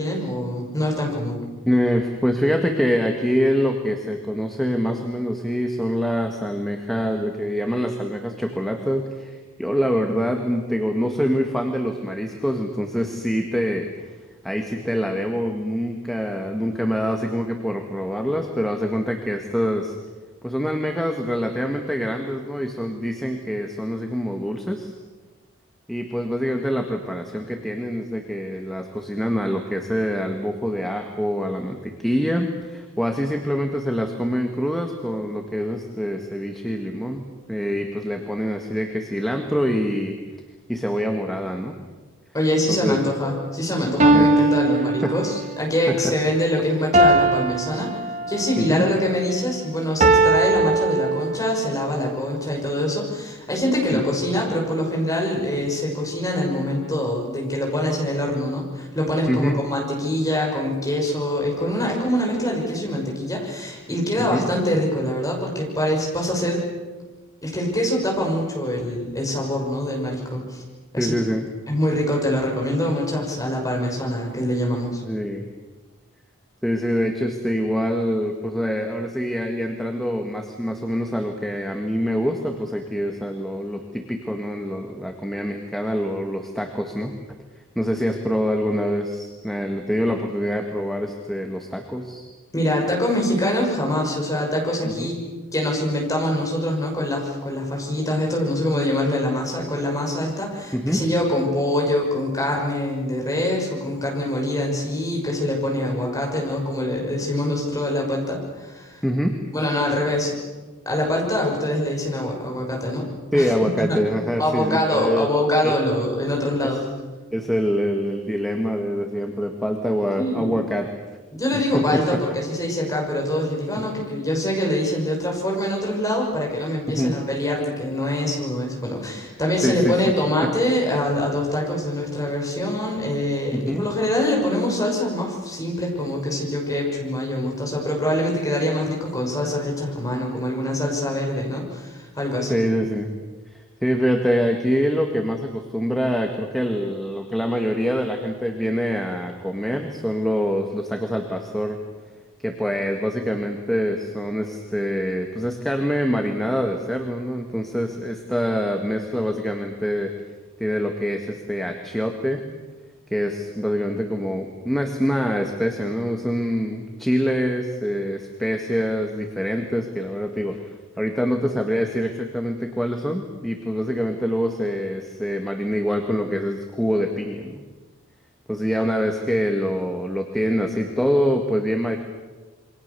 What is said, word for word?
bien o no es tan común? Eh, pues fíjate que aquí en lo que se conoce más o menos sí son las almejas, lo que llaman las almejas chocolatas. Yo la verdad, te digo, no soy muy fan de los mariscos, entonces sí te, ahí sí te la debo. Nunca, nunca me ha dado así como que por probarlas, pero haz de cuenta que estas, pues son almejas relativamente grandes, ¿no? Y son, dicen que son así como dulces. Y pues básicamente la preparación que tienen es de que las cocinan a lo que es al mojo de ajo, a la mantequilla, o así simplemente se las comen crudas con lo que es este ceviche y limón. Eh, y pues le ponen así de que cilantro y, y cebolla morada, ¿no? Oye, sí se me Entonces, antoja, sí se me antoja, me encantan los mariscos. Aquí se vende lo que es macha de la parmesana, que es similar a lo que me dices. Bueno, se extrae la macha de la concha, se lava la concha y todo eso. Hay gente que lo cocina, pero por lo general eh, se cocina en el momento de que lo pones en el horno, ¿no? Lo pones como con ujú, mantequilla, con queso, es, con una, es como una mezcla de queso y mantequilla y queda ujú, bastante rico, la verdad, porque parece, pasa a ser... Es que el queso tapa mucho el, el sabor, ¿no? Del marisco. sí, sí, sí. Es, es muy rico, te lo recomiendo muchas a la parmesana, que le llamamos. Sí. Sí, sí, de hecho, este, igual, pues eh, ahora sí, ya, ya entrando más, más o menos a lo que a mí me gusta, pues aquí es a lo, lo típico, ¿no? Lo- la comida mexicana, lo- los tacos, ¿no? No sé si has probado alguna vez, eh, te dio la oportunidad de probar este, los tacos. Mira, tacos mexicanos jamás, o sea, tacos aquí que nos inventamos nosotros, ¿no? Con las, con las fajitas, esto, que no sé cómo llamarle a la masa, con la masa esta, qué sé yo, Ujú, con pollo, con carne de res o con carne molida en sí, que se le pone aguacate, ¿no? Como le decimos nosotros a la palta. ujú. Bueno, no, al revés. A la palta ustedes le dicen agua- aguacate, ¿no? Sí, aguacate, ajá, sí, sí, Abocado, eh, abocado eh, lo- en otros lados. es el, el- el dilema de, de siempre, palta o a- aguacate. Yo le digo palta porque así se dice acá, pero todos les digo, "Ah, no, que yo sé que le dicen de otra forma en otros lados para que no me empiecen a Ujú. pelear de que no es o no es. Bueno, también se Sí, le sí, pone sí. tomate a, a los tacos de nuestra versión, eh, y por lo Ujú. general le ponemos salsas más simples como, qué sé yo, ketchup, mayo, mostaza, pero probablemente quedaría más rico con salsas hechas a mano, como alguna salsa verde, ¿no? Algo Sí, así. sí, sí. Sí, fíjate, aquí lo que más se acostumbra, creo que el- lo que la mayoría de la gente viene a comer son los, los tacos al pastor, que pues básicamente son, este, pues es carne marinada de cerdo, ¿no? Entonces esta mezcla básicamente tiene lo que es este achiote, que es básicamente como una, es una especie, ¿no? Son chiles, eh, especias diferentes, que la verdad te digo, ahorita no te sabría decir exactamente cuáles son, y pues básicamente luego se, se marina igual con lo que es jugo de piña, ¿no? Entonces ya una vez que lo, lo tienen así todo, pues bien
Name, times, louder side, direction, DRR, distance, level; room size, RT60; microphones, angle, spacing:
voice 1, 0.0-1.4 42.3-48.0 48.3-66.6 67.4-70.6 70.9-71.1 71.7-75.0 92.5-95.2 95.5-109.0 109.5-110.4 110.9-113.1 113.3-113.5 113.9-114.0 114.3-116.8 120.2-120.6 121.3-142.6, left 1 dB, 15° left, -1 dB, 6.2 m, -24 dB
voice 2, 1.6-14.1 14.4-19.9 20.4-24.9 25.9-40.2 40.7-41.8 42.7-43.0 44.1-44.5 45.0-45.2 45.9-46.2 48.6-48.9 53.9-54.0 59.3-59.6 64.3-64.4 71.0-71.4 75.0-75.4 76.6-87.2 87.7-92.2 94.8-95.1 100.7-101.0 109.0-109.4 113.3-115.3 115.6-116.1 116.6-116.7 117.3-120.9 121.5-122.2 126.9-127.1 129.6-130.0 130.4-130.5 133.5-133.9 142.5-143.1 143.5-151.8 152.4-160.1 160.6-162.4 163.1-177.6 178.5-182.0, equal, ahead, 2 dB, 1.8 m, -25 dB
sound 1, 43.2-43.4 44.0-45.6 46.9-48.6 50.0-51.6, right 2 dB, 35° right, 1.9 m, -19 dB
28.0 x 24.5 x 6.9 m, 1.2 s
head